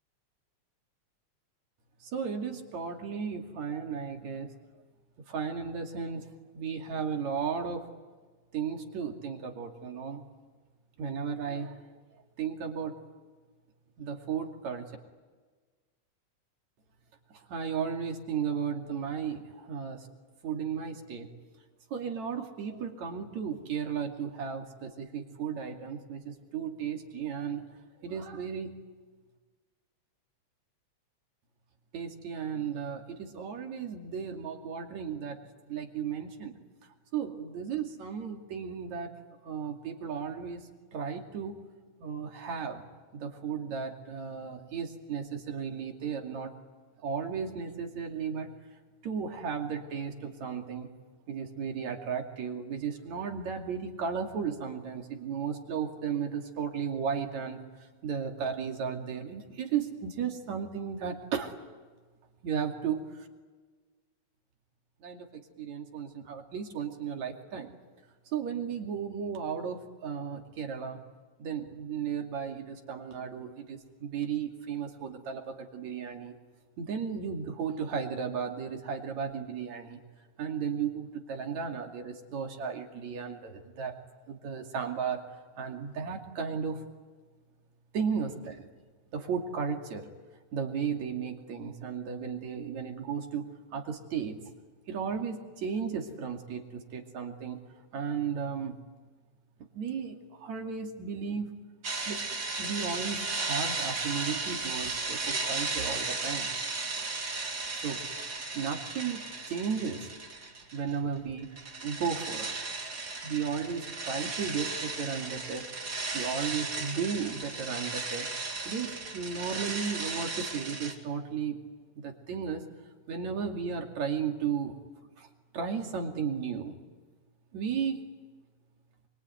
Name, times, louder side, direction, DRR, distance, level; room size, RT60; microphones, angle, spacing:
voice 1, 2.0-4.5 5.3-6.3 6.5-7.8 8.5-10.2 11.0-11.8 12.4-12.9 14.0-14.9 17.5-20.0 20.4-21.3 21.9-27.7 28.0-28.7 31.9-35.4 35.7-36.5 37.1-39.1 39.4-40.6 40.9-41.6 42.0-42.8 43.1-46.5 47.0-48.5 49.0-50.9 51.3-57.6 58.0-61.5 62.4-63.0 65.0-67.7 68.3-71.0 71.4-76.3 76.8-80.0 80.4-83.9 84.3-85.2 85.6-86.8 87.9-88.7 89.1-90.1 90.5-94.4 94.9-97.6 97.9-98.8 99.8-101.5 102.1-102.2 102.6-106.5 107.8-108.0 108.5-110.1 110.7-111.5 111.8-112.7 113.2-115.6 116.1-118.3 118.7-121.6 122.0-122.6 123.1-124.8 125.2-125.3 125.5-126.7 127.5-128.0, right 6 dB, 70° right, 3 dB, 3.8 m, -34 dB
sound 1, 101.8-110.9 111.2-120.9, right 3 dB, 35° right, 3.2 m, -35 dB
25.5 x 24.0 x 9.4 m, 1.4 s
omnidirectional pair, 3.3 m